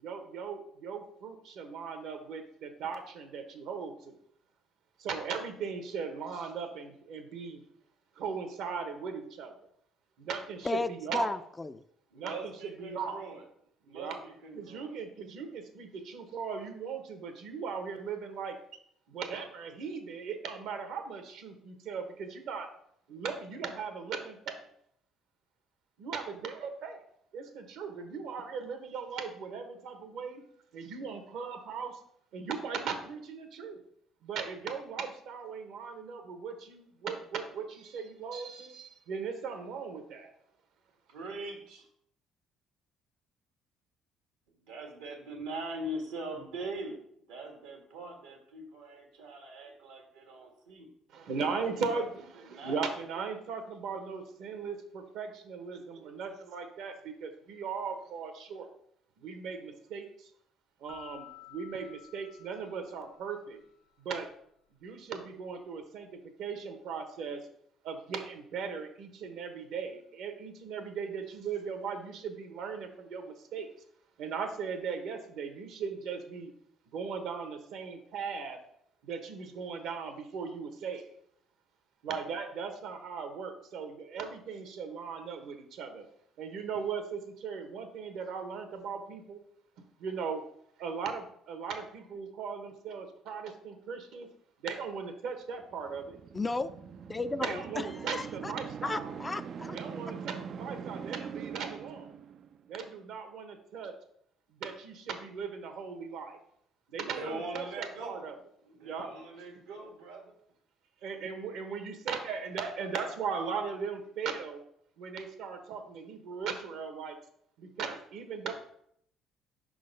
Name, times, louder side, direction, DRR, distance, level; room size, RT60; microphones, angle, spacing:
voice 1, 0.0-4.1 5.0-7.6 8.2-9.7 10.2-11.3 12.1-12.5 12.8-13.2 13.8-14.2 14.5-18.6 19.1-22.7 23.1-24.5 26.0-27.0 27.3-30.4 30.7-32.0 32.3-33.8 34.2-40.3 51.1-58.7 59.2-60.3 60.8-63.6 64.0-64.3 64.8-67.4 67.8-73.7 74.2-76.5 76.9-78.6 79.0-81.2 82.0-86.0 86.4-89.4 90.0-90.4 90.8-94.3 94.6-96.2 97.4-99.1 99.7-102.2 102.7-103.9 104.6-106.4 106.9-108.4 108.8-109.1 111.0-114.6 115.0-117.2 117.6-118.5, right 5 dB, 70° right, 6 dB, 1.1 m, -38 dB
voice 2, 10.6-11.8 96.3-96.7 97.1-98.5 98.8-99.8, left 3 dB, 25° left, 12 dB, 0.4 m, -34 dB
voice 3, 12.1-13.5 13.8-15.0 41.1-41.9 44.6-50.9 51.9-52.0 52.4-53.0 107.0-108.2 108.6-110.3, right 2 dB, 85° right, 3 dB, 1.5 m, -42 dB
sound 1, 60.9-63.6, left 16 dB, 65° left, 1.1 m, -53 dB
sound 2, 95.7-102.7, right 7 dB, 55° right, 0.3 m, -43 dB
5.4 x 3.8 x 5.2 m, 0.69 s
hypercardioid pair, 65°, 0 cm